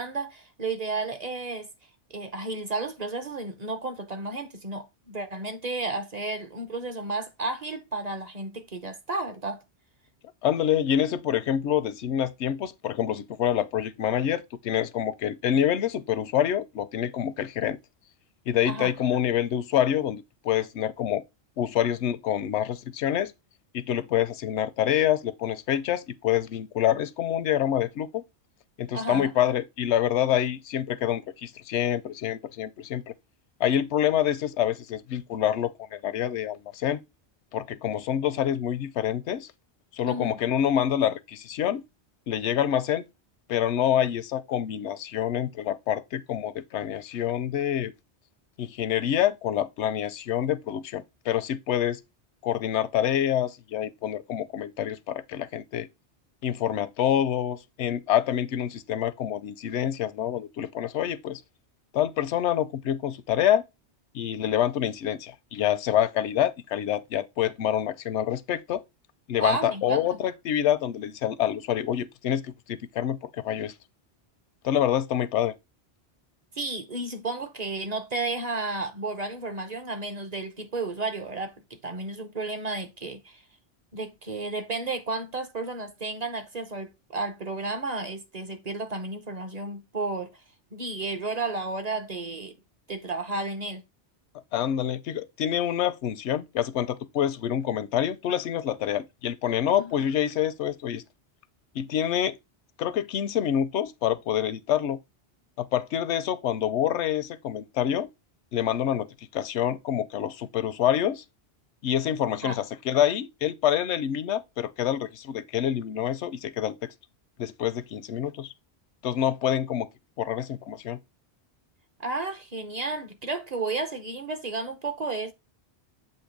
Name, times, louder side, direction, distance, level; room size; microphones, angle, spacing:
voice 1, 0.0-1.7 2.1-9.6 18.6-18.9 28.9-29.3 40.0-40.4 69.4-70.0 76.5-83.4 83.9-90.4 90.7-92.6 92.9-93.8 112.4-112.6 122.0-125.3, right 3 dB, 40° right, 0.8 m, -32 dB
voice 2, 10.4-17.8 18.5-21.2 21.6-23.3 23.7-28.2 28.8-33.1 33.6-37.0 37.5-39.5 39.9-41.8 42.3-43.0 43.5-47.9 48.6-52.0 52.4-55.9 56.4-61.4 61.9-63.6 64.1-68.8 69.3-73.7 74.6-75.5 94.5-101.0 101.7-102.4 102.8-105.0 105.6-108.1 108.5-109.1 109.3-111.2 111.8-116.9 117.4-118.5 119.0-119.9 120.2-121.0, left 10 dB, 85° left, 0.9 m, -26 dB
7.7 x 2.7 x 5.1 m
omnidirectional pair, 1.1 m